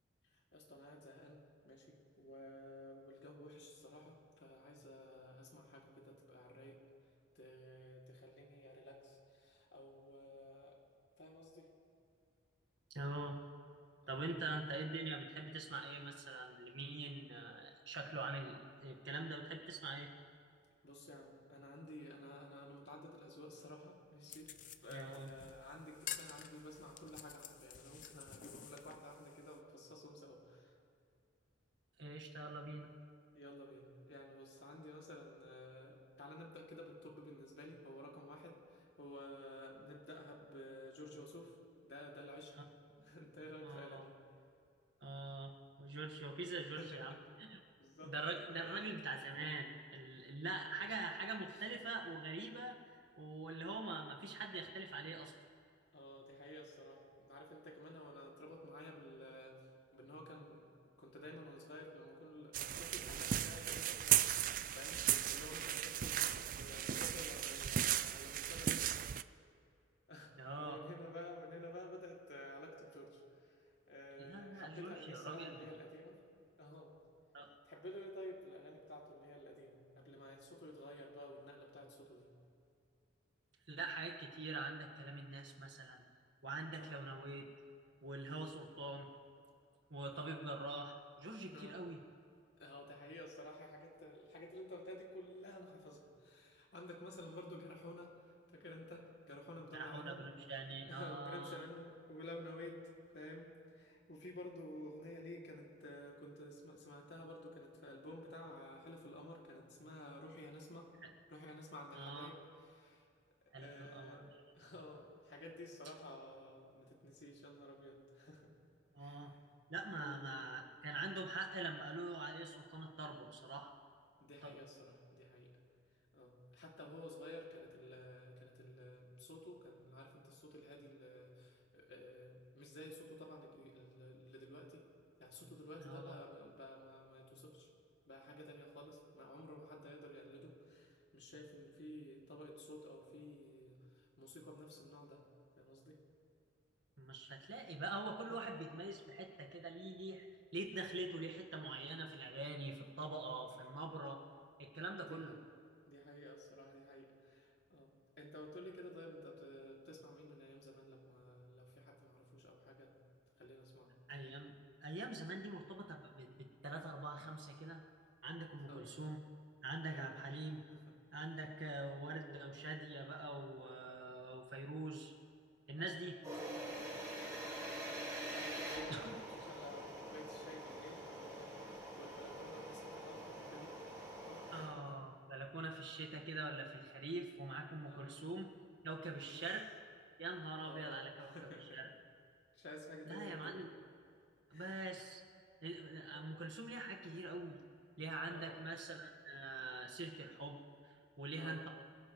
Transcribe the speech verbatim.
يا اسطى انا قاعد زهقان ماشي و... والجو وحش الصراحه، فعايز اسمع حاجه كده تبقى على الرايق، ت... تخليني ريلاكس او فاهم قصدي. اه. طب انت انت ايه الدنيا بتحب تسمع ايه مثلا لمين؟ آه، شكله عامل إيه؟ الكلام ده بتحب تسمع ايه؟ بص يا عم، انا عندي انا انا انا متعدد الاذواق الصراحه ماشي. اه. آه عندي انا عندي بسمع كل حاجه حرفيا، انا ممكن اجيبهم لك واحده واحده كده ونفصصهم سوا. ايش يلا بينا. يلا بينا. يعني بص عندي مثلا، آه، تعالى نبدأ كده بالتوب بالنسبة لي، هو رقم واحد. هو نبدأها بجورج وسوف، ده ده العشق. اه. انت ايه رأيك في آلة دي؟ اه. آه، جورج وفيزا جورج يا عم. ده بالظبط. الراجل ده الراجل بتاع زمان ال- لا حاجه حاجه مختلفه وغريبه، واللي هو ما ما فيش حد يختلف عليه اصلا. اه دي حقيقة الصراحة. عارف انت كمان، هو انا اتربط معايا بال بان هو كان، كنت دايما وانا صغير لما كل لما اشوف له فيديوهات كده اجي اركز معاه، فاهم اللي هو مثلا اركز على البطل على على المشاهد نفسه. ومن اه. هنا بقى من هنا بقى بدأت علاقتي بجورج. لا أه لا حبيت جورج أغانيه يا الصراحة اللي هي راجل. القديمة. اه. آه، تحب له ايه طيب في الأغاني بتاعته اللي هي القديمة قبل ما صوته يتغير بقى والنقلة بتاعت صوته دي؟ لا حاجات كتير، عندك كلام الناس مثلا، وعندك لو نويت، والهوى سلطان، وطبيب جراح. جورج كتير اه. قوي. اه دي حقيقة الصراحة، حاجات الحاجات اللي انت قلتها دي كلها انا حافظها. عندك مثلا برضو جرحونا، فاكر انت جرحونا بتوع جرحونا زمان. برمشاني وبرام اه. شقاني ولو نويت، فاهم. وفي برضو أغنية ليه كانت، آه، كنت سم- سمعتها برضو، كانت في ألبوم بتاع حلف القمر، كانت اسمها روحي يا نسمة. روحي يا نسمة عند الحبايب. اه. ألف اه. القمر. آه، الحاجات دي الصراحة ما تتنسيش، يا نهار أبيض. اه. لا ما و- ما كان عندهم حق لما قالوا عليه سلطان الطرب بصراحة. دي حقيقة طب. الصراحة، دي حقيقة. اه حتى وهو صغير كانت ال كانت ال صوته كان، عارف انت الصوت الهادي ال- آه، مش زي صوته طبعا اللي, اللي دلوقتي. يعني صوته دلوقتي ده اه. بقى بقى ما, ما يتوصفش، بقى حاجة تانية خالص، ما عمره ما حد هيقدر يقلده. مش شايف ان في طبقة صوت او في موسيقى بنفس النوع ده، فاهم قصدي؟ مش هتلاقي بقى، هو كل واحد بيتميز في حتة كده، ليه ليه ليه دخلته، ليه حتة معينة في الأغاني، في الطبقة، في النبرة، الكلام ده دي كله. حقيقة. دي حقيقة الصراحة، دي حقيقة. اه انت قلت لي كده، طيب انت بت- بتسمع مين من ايام زمان؟ لو ما لو في حد ما اعرفوش او حاجة خلينا اسمعه. أيام أيام زمان دي مرتبطة ب- ب- بالتلاتة أربعة خمسة كده. عندك أم اه. كلثوم، عندك عبد اه. الحليم، عندك آه، وردة وشادية بقى و- آه، وفيروز، الناس دي. ايه انت بتشغل كوباية الشاي بالليل والبلكونة والناس فاتحة التكييف كده؟ آه بلكونة في الشتاء كده ولا في الخريف، ومعاك أم اه. كلثوم، كوكب الشرق. بص. يا نهار أبيض على اه. كوكب الشرق. مش عايز حاجة لا تاني يا من كده. معلم. بس ام كلثوم ليها حاجات كتير قوي. ليها عندك اه. مثلا آه، سيرة الحب، وليها انت اه.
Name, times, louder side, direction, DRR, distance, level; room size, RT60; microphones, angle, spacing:
voice 1, 0.5-6.8 7.3-10.8 11.2-11.7 14.1-14.3 20.8-24.5 24.8-30.7 33.3-41.5 41.8-42.5 43.0-44.2 46.8-47.0 47.8-48.1 48.5-48.9 50.5-50.9 51.5-51.7 55.9-59.7 59.9-60.6 61.0-65.0 65.3-69.0 70.1-70.3 70.6-73.6 73.9-76.2 76.6-76.9 77.6-82.3 86.7-87.0 90.1-90.4 91.4-91.8 92.6-98.1 98.5-100.2 100.9-102.8 103.1-110.9 111.3-112.4 112.7-113.1 113.6-114.2 114.5-118.5 119.0-119.5 119.9-120.3 124.2-125.5 126.1-134.8 135.2-137.7 138.1-143.8 144.2-145.2 145.6-146.0 148.3-148.4 155.0-155.3 155.9-157.9 158.2-163.0 163.4-163.9 168.6-168.9 169.9-170.2 170.7-170.9 175.8-176.0 176.4-184.9 187.9-188.2 189.3-189.4 190.6-191.8 192.5-193.7 194.5-194.8 196.1-196.3 198.3-198.6 201.3-201.6, left 1 dB, 65° left, -1 dB, 2.6 m, -53 dB
voice 2, 12.9-13.4 14.1-20.1 24.9-25.3 32.0-32.9 42.6-42.7 43.6-44.1 45.0-47.6 48.0-55.3 70.4-70.8 74.2-75.6 77.3-77.5 83.7-86.0 86.4-87.5 88.0-89.1 89.9-92.0 99.7-101.6 111.0-111.1 111.9-112.3 113.5-114.3 118.9-119.3 119.7-123.8 124.4-124.5 135.8-136.1 147.0-150.3 150.5-154.2 154.6-155.3 164.1-164.5 164.8-167.8 168.2-169.2 169.6-170.6 171.1-175.1 175.7-176.2 178.9-179.2 184.5-188.5 188.8-189.7 190.2-191.9 193.0-193.7 194.5-195.2 195.6-197.6 198.0-201.7, right 2 dB, 70° right, 1 dB, 1.6 m, -45 dB
sound 1, 24.3-29.6, left 9 dB, 40° left, 0.6 m, -51 dB
sound 2, 62.5-69.2, right 11 dB, 45° right, 0.3 m, -36 dB
sound 3, 176.2-184.6, right 1 dB, 15° right, 4.5 m, -46 dB
26.0 x 17.0 x 3.2 m, 2.3 s
head